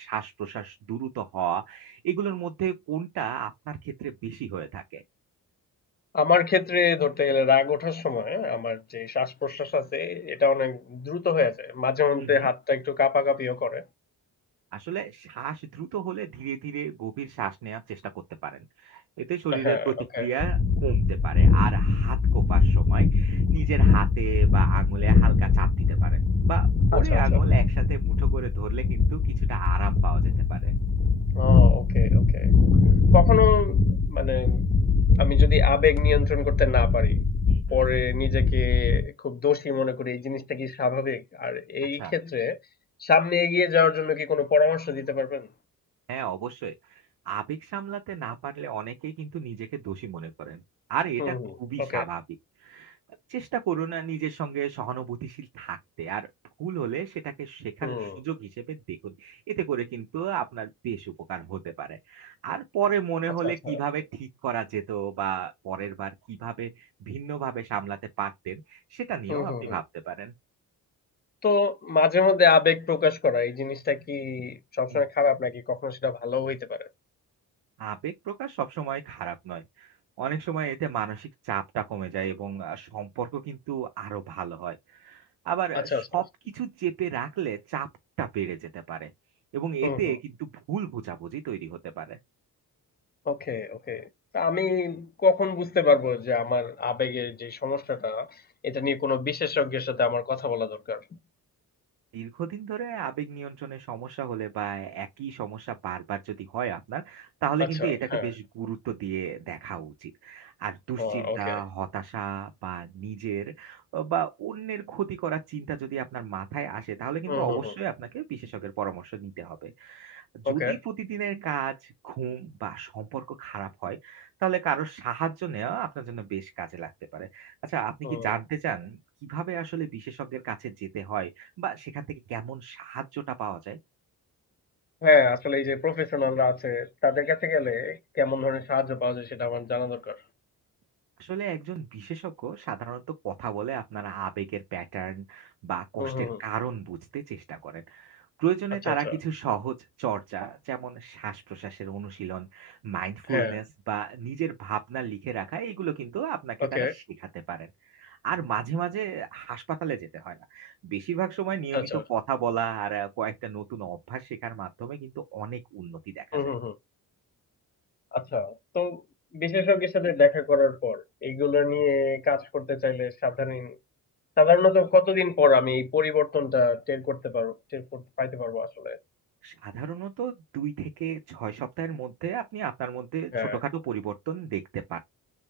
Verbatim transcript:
শ্বাস-প্রশ্বাস দ্রুত হওয়া, এগুলোর মধ্যে কোনটা আপনার ক্ষেত্রে বেশি হয়ে থাকে? আমার ক্ষেত্রে ধরতে গেলে রাগ ওঠার সময় আমার যে শ্বাস-প্রশ্বাস আছে এটা অনেক দ্রুত হয়ে যায়। মাঝে হুম, মধ্যে হুম। হাতটা একটু কাঁপাকাঁপিও করে। আসলে শ্বাস দ্রুত হলে ধীরে, ধীরে গভীর শ্বাস নেওয়ার চেষ্টা করতে পারেন। এতে শরীরের হ্যাঁ, ওকে। প্রতিক্রিয়া কমতে পারে। আর হাত কোপার সময় নিজের হাতে বা আঙুলে হালকা চাপ দিতে পারেন। বা পরে আচ্ছা, আচ্ছা। আঙুল একসাথে মুঠো করে ধরলে কিন্তু কিছুটা আরাম পাওয়া যেতে পারে। ও ওকে, ওকে। কখনো মানে আমি যদি আবেগ নিয়ন্ত্রণ করতে না পারি, হুম, হুম। পরে নিজেকে খুব দোষী মনে করি। এই জিনিসটা কি স্বাভাবিক? আর এই আচ্ছা। ক্ষেত্রে সামনে এগিয়ে যাওয়ার জন্য কি কোনো পরামর্শ দিতে পারবেন? হ্যাঁ, অবশ্যই। আবেগ সামলাতে না পারলে অনেকেই কিন্তু নিজেকে দোষী মনে করেন। আর হুম, এটা হুম। খুবই ওকে। স্বাভাবিক। চেষ্টা করুন আ নিজের সঙ্গে সহানুভূতিশীল থাকতে। আর ভুল হলে সেটাকে শেখার হুম। সুযোগ হিসেবে দেখুন। এতে করে কিন্তু আপনার বেশ উপকার হতে পারে। আর পরে মনে আচ্ছা, হলে আচ্ছা। কিভাবে ঠিক করা যেত বা পরের বার কিভাবে ভিন্নভাবে সামলাতে পারতেন, সেটা হুম, নিয়েও হুম, আপনি হুম। ভাবতে পারেন। তো মাঝে মধ্যে আবেগ প্রকাশ করা এই জিনিসটা কি হুম। সবসময় খারাপ নাকি কখনো সেটা ভালোও হইতে পারে? আবেগ প্রকাশ সবসময় খারাপ নয়। অনেক সময় এতে মানসিক চাপটা কমে যায় এবং আ সম্পর্ক কিন্তু আরো ভালো হয়। আবার আচ্ছা, আচ্ছা। সবকিছু চেপে রাখলে চাপটা বেড়ে যেতে পারে এবং হুম, এতে হুম। কিন্তু ভুল বোঝাবুঝি তৈরি হতে পারে। ওকে, ওকে। তা আমি কখন বুঝতে পারবো যে আমার আবেগের যে সমস্যাটা এটা নিয়ে কোনো বিশেষজ্ঞের সাথে আমার কথা বলা দরকার? দীর্ঘদিন ধরে আবেগ নিয়ন্ত্রণের সমস্যা হলে বা একই সমস্যা বারবার যদি হয় আপনার, তাহলে আচ্ছা, কিন্তু এটাকে হ্যাঁ। বেশ গুরুত্ব দিয়ে দেখা উচিত। আর ও দুশ্চিন্তা, ওকে। হতাশা বা নিজের অ বা অন্যের ক্ষতি করার চিন্তা যদি আপনার মাথায় আসে, তাহলে কিন্তু হুম, হুম, হুম। অবশ্যই আপনাকে বিশেষজ্ঞের পরামর্শ নিতে হবে। ওকে। যদি প্রতিদিনের কাজ, ঘুম বা সম্পর্ক খারাপ হয়, তাহলে কারো সাহায্য নেওয়া আপনার জন্য বেশ কাজে লাগতে পারে। আচ্ছা, আপনি কি হুম। জানতে চান কিভাবে আসলে বিশেষজ্ঞের কাছে যেতে হয় বা সেখান থেকে কেমন সাহায্যটা পাওয়া যায়? হ্যাঁ, আসলে এই যে প্রফেশনালরা আছে তাদের কাছে গেলে কেমন ধরনের সাহায্য পাওয়া যায় সেটা আমার জানা দরকার। আসলে একজন বিশেষজ্ঞ সাধারণত কথা বলে আপনার আবেগের প্যাটার্ন বা হুম, হুম, কষ্টের হুম। কারণ বুঝতে চেষ্টা করেন। প্রয়োজনে আচ্ছা, তারা আচ্ছা। কিছু সহজ চর্চা যেমন শ্বাস-প্রশ্বাসের অনুশীলন, হ্যাঁ, মাইন্ডফুলনেস বা নিজের ভাবনা লিখে রাখা এগুলো কিন্তু আপনাকে ওকে। তারা শেখাতে পারেন। আর মাঝে, মাঝে হাসপাতালে যেতে হয় না। বেশিরভাগ সময় নিয়মিত আচ্ছা। কথা বলা আর আ কয়েকটা নতুন অভ্যাস শেখার মাধ্যমে কিন্তু অনেক উন্নতি দেখা হুম, যায়। হুম, হুম। আচ্ছা। তো বিশেষজ্ঞের সাথে দেখা করার পর এগুলো নিয়ে কাজ করতে চাইলে সাধারণ সাধারণত কতদিন পর আমি এই পরিবর্তনটা টের করতে পারব টের কর পাইতে পারবো আসলে? সাধারণত দুই থেকে ছয় সপ্তাহের মধ্যে আপনি আপনার মধ্যে হ্যাঁ, ছোটখাটো পরিবর্তন দেখতে পান।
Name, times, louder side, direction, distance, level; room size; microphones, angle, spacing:
voice 1, 0.0-5.0 12.2-12.5 14.7-18.0 18.4-30.2 30.5-30.7 37.5-37.9 42.0-42.1 46.1-50.6 50.9-52.2 52.6-53.0 53.3-56.3 56.6-70.3 74.9-75.0 77.8-87.9 88.2-89.1 89.5-92.2 102.1-133.8 141.2-166.5 179.4-185.0, right 9 dB, 80° right, 0.6 m, -33 dB
voice 2, 6.1-13.8 19.5-20.3 26.9-27.2 31.4-32.5 33.1-33.8 34.1-34.6 35.2-37.1 37.7-42.6 43.0-45.5 51.2-51.4 51.8-52.0 57.8-58.2 63.4-63.8 69.3-69.8 71.4-76.9 85.9-86.0 89.8-90.1 93.3-94.1 94.3-98.3 98.6-101.0 107.8-108.3 111.0-111.6 117.3-117.7 120.5-120.8 128.0-128.3 135.0-140.2 146.0-146.4 148.9-149.2 153.3-153.6 156.6-156.9 161.7-162.0 166.3-166.8 168.1-169.0 169.3-173.8 174.4-179.0 183.3-183.6, left 5 dB, 25° left, 0.6 m, -25 dB
sound 1, 20.4-39.0, left 4 dB, 45° left, 1.4 m, -21 dB
3.5 x 2.0 x 4.2 m
cardioid pair, 85°, 38 cm